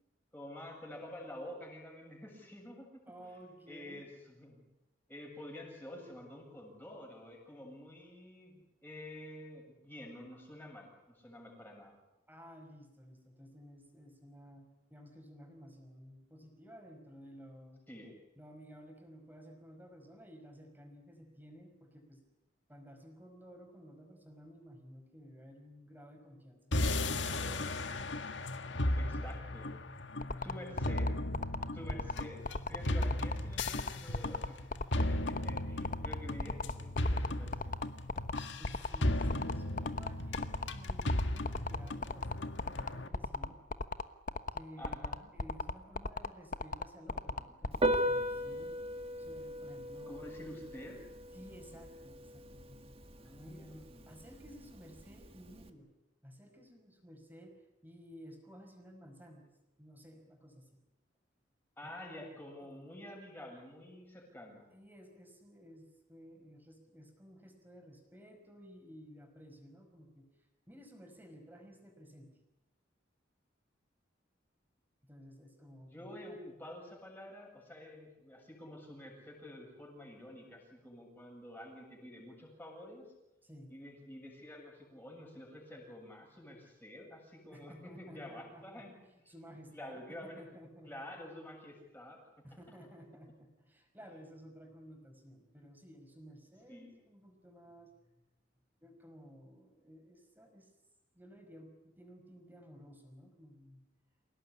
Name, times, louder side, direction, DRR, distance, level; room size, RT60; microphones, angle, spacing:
voice 1, 0.3-3.4 3.7-4.6 5.1-12.0 17.9-18.1 28.9-29.7 30.4-31.1 31.7-34.6 35.0-37.8 44.8-45.3 50.1-51.0 53.2-54.1 61.8-64.7 75.9-83.1 83.7-89.2 89.5-90.4 90.8-92.5 94.0-94.1 96.7-96.9, left 1 dB, 10° left, 0 dB, 7.6 m, -49 dB
voice 2, 3.1-4.0 12.3-17.8 18.4-22.2 22.7-26.8 27.3-27.8 30.2-30.8 38.6-43.6 44.5-48.8 49.2-50.2 51.3-53.0 53.4-55.9 56.2-59.5 59.8-60.8 62.6-62.7 64.7-72.4 75.0-76.2 83.4-83.7 87.5-88.9 89.3-90.9 92.4-97.9 98.8-100.7 101.2-103.8, equal, 10° right, 3 dB, 5.3 m, -54 dB
sound 1, 26.7-43.1, left 1 dB, 65° left, 1.7 m, -36 dB
sound 2, 30.2-48.0, left 3 dB, 45° left, 1.1 m, -36 dB
Piano, 47.7-55.7, right 1 dB, 30° right, 1.9 m, -38 dB
28.0 x 18.0 x 10.0 m, 0.97 s
head